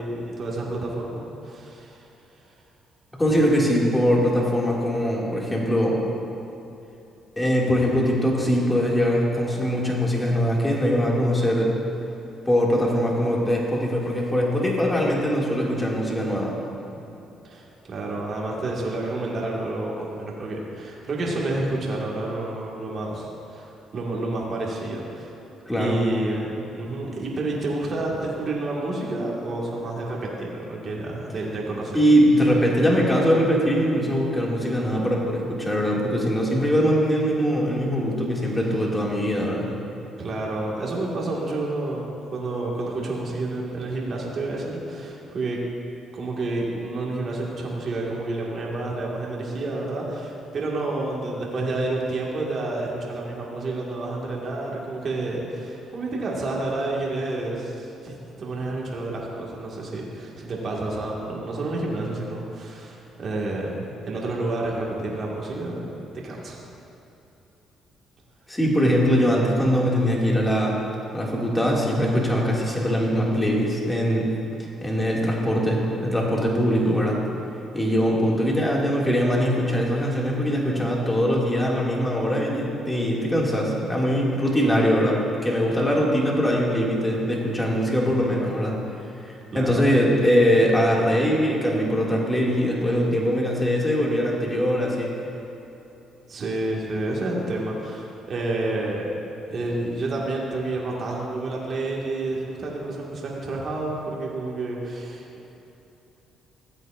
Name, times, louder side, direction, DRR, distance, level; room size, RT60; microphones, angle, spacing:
voice 1, 0.0-2.0 17.4-25.3 25.7-32.0 40.2-45.6 46.1-65.9 66.1-66.6 88.0-88.1 89.5-89.8 96.3-99.1 99.5-105.3, right 2 dB, 50° right, -3 dB, 1.8 m, -29 dB
voice 2, 3.1-6.0 7.4-11.7 12.5-16.6 25.7-26.0 31.9-39.7 68.5-70.8 71.1-74.3 74.8-77.2 77.7-88.8 89.2-95.1, equal, 15° left, -3 dB, 2.3 m, -22 dB
15.5 x 8.2 x 2.6 m, 3.0 s
supercardioid pair, 70°, 0 cm